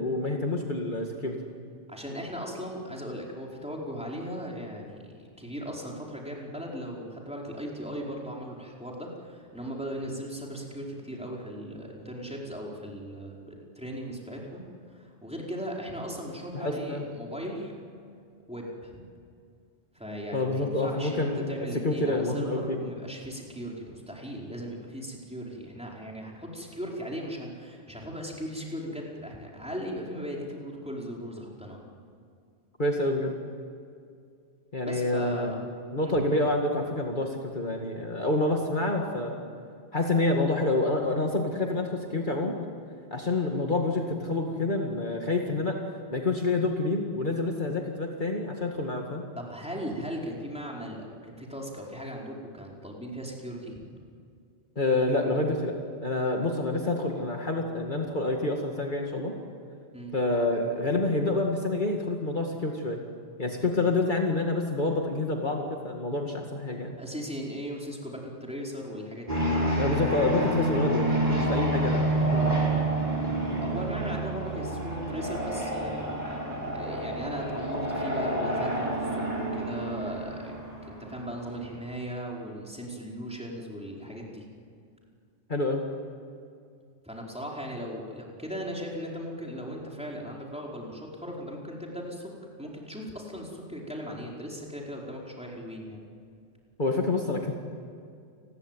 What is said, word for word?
وما يهتموش بالسكيورتي؟ عشان احنا اصلا عايز اقول لك هو في توجه عليها يعني كبير اصلا الفتره الجايه في البلد. لو خدت بالك الاي تي اي برضه عملوا الحوار ده، ان هم بداوا ينزلوا سايبر سكيورتي كتير قوي في الانترنشيبس او في التريننجز بتاعتهم. وغير كده احنا اصلا مشروع بتاعي موبايل ويب، فيعني ممكن السكيورتي ده ما يبقاش فيه سكيورتي، مستحيل، لازم يبقى فيه سكيورتي. احنا يعني هنحط سكيورتي عليه، مش مش هناخدها سكيورتي سكيورتي بجد، احنا على الاقل يبقى في مبادئ، في بروتوكولز ورولز حطيناها. كويس قوي بجد. يعني نقطة إيجابية قوي عندكم على فكرة موضوع السكيورتي ده، يعني أول ما بسمعها فحاسس إن هي موضوع حلو قوي. أنا أنا أصلا كنت خايف إن أنا أدخل سكيورتي عموما، عشان موضوع بروجكت التخرج كده خايف إن أنا ما يكونش ليا دور كبير ولازم لسه أذاكر تراك تاني عشان أدخل معاهم، فاهم؟ طب هل هل كان في معمل، كان في تاسك أو في حاجة عندكم كانوا طالبين فيها سكيورتي؟ أه لا لغاية دلوقتي لا. أنا بص أنا لسه هدخل، أنا حابب إن أنا أدخل أي تي أصلا السنة الجاية إن شاء الله. فغالبا هيبدأوا بقى من السنة الجاية يدخلوا في موضوع السكيورتي شوية. يعني سكيورتي لغايه دلوقتي عندي ان انا بس بربط اجهزه ببعض وكده، فالموضوع مش احسن حاجه يعني. سي سي ان اي وسيسكو باكيت تريسر والحاجات دي. اه بالظبط، باكيت تريسر لغايه دلوقتي مش في اي حاجه. والله انا عندنا باكيت تريسر بس يعني انا اتعمقت فيه بقى كده، كنت فاهم بقى نظام الحمايه والسيم سوليوشنز والحاجات دي. حلو قوي. فانا بصراحه يعني لو لو كده انا شايف ان انت ممكن لو انت فعلا عندك رغبه لمشروع التخرج انت ممكن تبدا بالسوق، ممكن تشوف اصلا السوق بيتكلم عن ايه، انت لسه كده كده قدامك شويه حلوين. هو الفكره بص انا كده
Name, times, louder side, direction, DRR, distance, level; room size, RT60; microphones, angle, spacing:
voice 1, 0.0-1.4 16.5-17.0 20.3-22.8 32.8-33.3 34.7-35.5 35.9-39.4 39.9-42.6 43.1-45.8 46.1-49.2 54.8-59.3 60.1-63.0 63.4-67.0 69.8-72.6 85.5-85.8 96.8-97.5, left 2 dB, 45° left, 1 dB, 2.3 m, -28 dB
voice 2, 1.9-17.7 18.5-19.0 19.9-31.8 34.8-35.6 36.0-36.1 49.4-53.8 59.9-60.2 67.0-69.6 73.6-76.1 76.7-80.5 80.9-84.4 87.0-92.3 92.6-96.0, equal, 5° right, -2 dB, 4.8 m, -38 dB
sound 1, 69.3-81.4, right 1 dB, 40° right, 6.8 m, -28 dB
29.5 x 21.0 x 9.2 m, 2.3 s
omnidirectional pair, 1.1 m